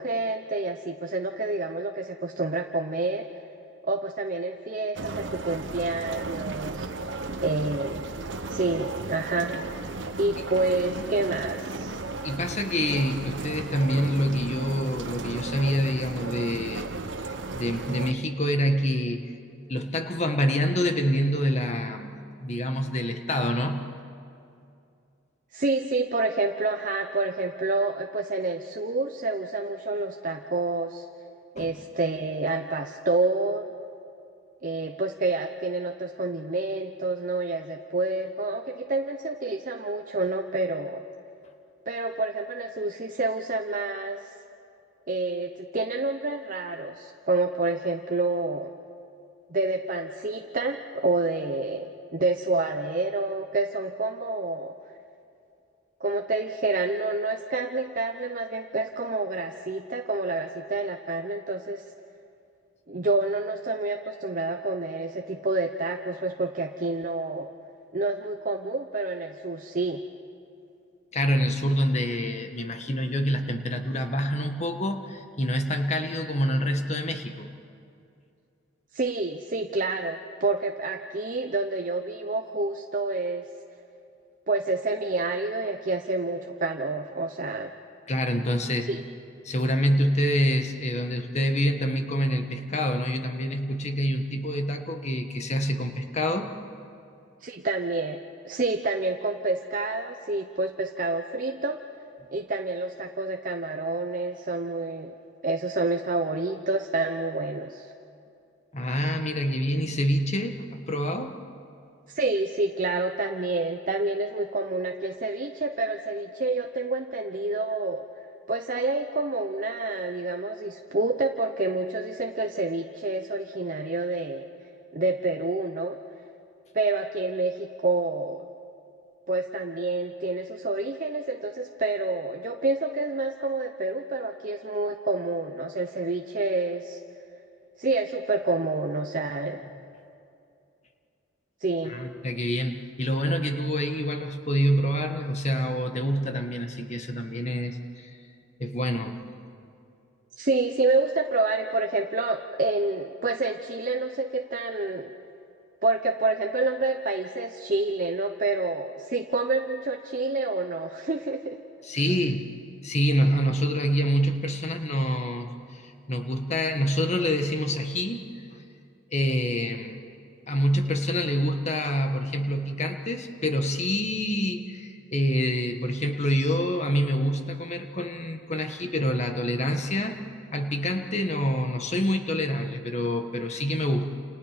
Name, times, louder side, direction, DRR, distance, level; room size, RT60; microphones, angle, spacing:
voice 1, 0.0-3.3 3.8-6.9 7.4-8.1 8.5-9.5 10.2-12.0 25.5-31.1 31.6-33.7 34.6-41.0 41.9-44.3 45.1-48.7 49.5-54.7 56.0-61.8 62.9-67.5 67.9-70.0 78.9-83.4 84.5-87.7 88.9-89.0 97.4-101.8 102.3-105.1 105.4-107.9 112.1-118.0 118.5-124.5 124.9-126.0 126.7-128.5 129.3-137.0 137.8-139.6 141.6-141.9 150.4-155.1 155.8-161.6 161.9-162.0, right 2 dB, 45° right, 5 dB, 0.8 m, -28 dB
sound 1, 5.0-18.1, right 3 dB, 70° right, 1.0 m, -35 dB
voice 2, 12.2-16.8 17.5-19.3 19.7-22.1 22.4-23.9 31.6-31.7 71.1-77.5 88.1-88.9 89.4-96.5 108.7-111.3 141.9-148.1 148.6-149.1 161.8-168.2 169.1-170.0 170.5-180.2 180.5-184.1, equal, 35° left, 6 dB, 1.5 m, -26 dB
29.5 x 28.5 x 5.1 m, 2.5 s
head